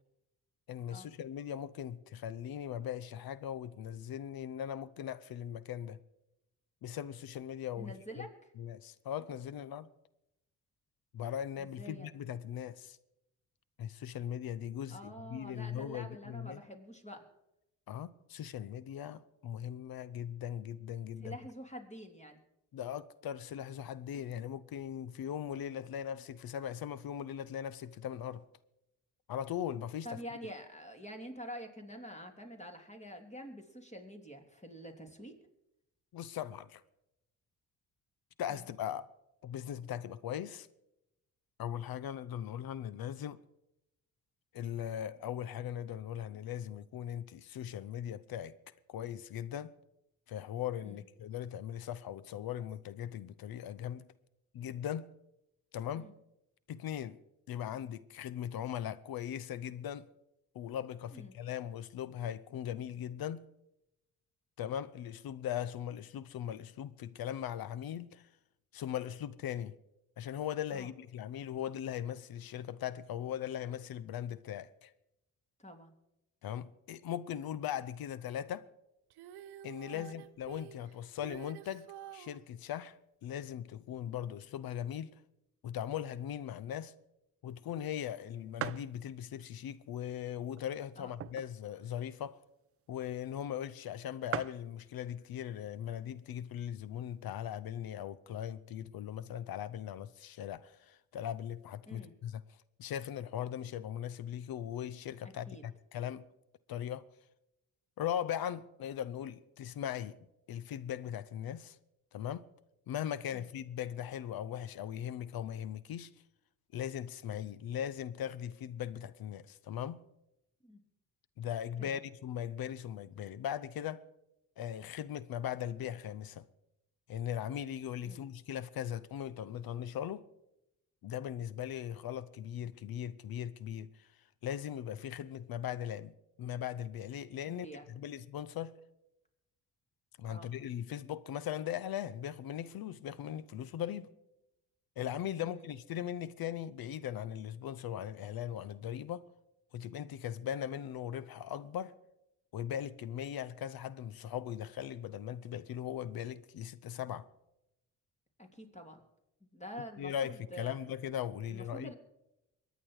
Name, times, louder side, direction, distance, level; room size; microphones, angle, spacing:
voice 1, 0.7-6.0 6.8-8.2 8.6-9.9 11.1-13.0 13.8-16.6 17.9-21.4 22.7-28.4 29.3-30.2 36.1-36.8 38.4-39.1 39.4-40.7 41.6-43.4 44.5-48.5 48.9-49.7 50.3-54.1 54.5-55.1 55.7-56.1 56.7-57.2 57.5-60.1 60.5-63.4 64.6-68.3 68.7-69.7 70.2-74.9 76.4-78.7 79.6-81.9 82.1-85.1 85.6-86.9 87.4-92.4 92.9-102.4 102.8-106.3 106.7-107.0 108.0-110.2 110.5-111.8 112.1-112.4 112.9-116.1 116.7-120.0 121.4-124.0 124.6-126.5 127.1-130.3 131.0-134.1 134.4-136.1 136.4-138.8 140.2-144.1 145.0-149.2 149.7-151.9 152.5-157.3 160.0-161.9, left 10 dB, 65° left, 0.7 m, -39 dB
voice 2, 7.8-8.3 11.6-12.1 14.9-17.2 21.2-22.4 30.0-35.3 38.5-38.6 50.8-51.1 55.9-56.1 61.1-61.3 70.7-70.9 75.6-75.9 79.9-80.1 91.0-91.1 101.8-102.2 105.2-105.6 113.3-113.5 120.6-120.8 121.8-122.0 128.0-128.2 137.4-137.9 140.3-140.5 143.9-144.0 145.4-145.7 158.4-159.0 159.4-160.8 161.5-161.9, equal, 15° left, 3.3 m, -47 dB
Female singing, 79.1-82.4 84.3-84.4, right 10 dB, 75° right, 0.8 m, -49 dB
sound 1, 87.6-87.7 88.1-88.2 88.6-88.9 89.6-89.7 90.5-91.6 92.0-92.1 92.3-92.5 93.3-93.4 93.6-93.7 94.0-94.1 94.3-94.7 95.6-95.9 96.5-96.6 96.7-97.5, right 10 dB, 35° right, 0.4 m, -40 dB
23.0 x 9.3 x 4.8 m
supercardioid pair, 55°, 39 cm